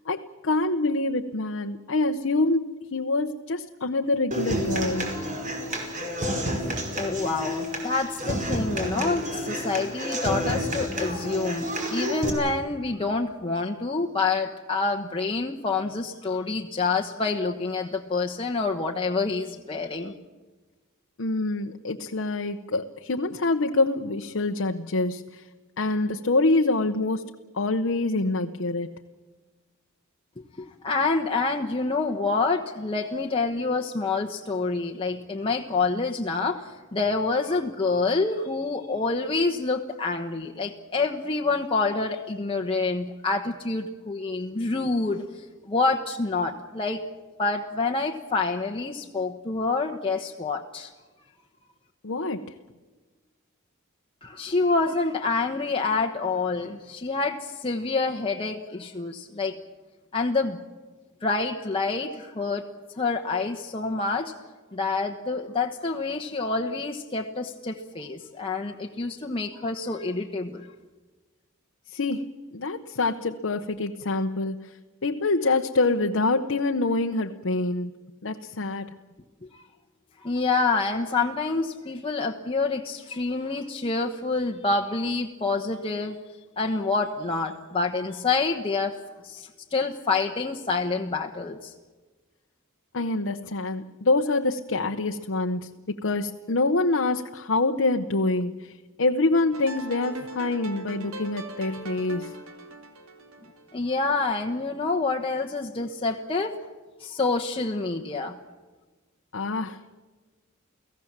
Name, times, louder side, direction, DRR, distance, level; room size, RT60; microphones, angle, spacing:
voice 1, 0.1-5.1 21.2-25.5 25.8-27.2 27.5-28.9 52.0-52.5 71.9-72.3 72.5-77.9 78.2-78.9 92.9-102.3 109.3-109.8, left 2 dB, 65° left, 4 dB, 0.9 m, -26 dB
Human voice / Acoustic guitar, 4.3-12.3, equal, 40° right, 5.2 m, -30 dB
voice 2, 7.0-20.1 30.6-47.0 47.4-50.9 54.2-59.6 60.1-60.6 61.2-62.7 63.0-64.3 64.7-70.7 79.5-79.6 80.2-86.2 86.6-89.0 89.2-91.7 103.7-106.6 107.0-108.4, left 3 dB, 25° left, 1 dB, 1.1 m, -27 dB
Find Me In The Sky Synth Loop, 99.5-104.6, right 2 dB, 85° right, 2.4 m, -41 dB
30.0 x 17.0 x 7.4 m, 1.3 s
head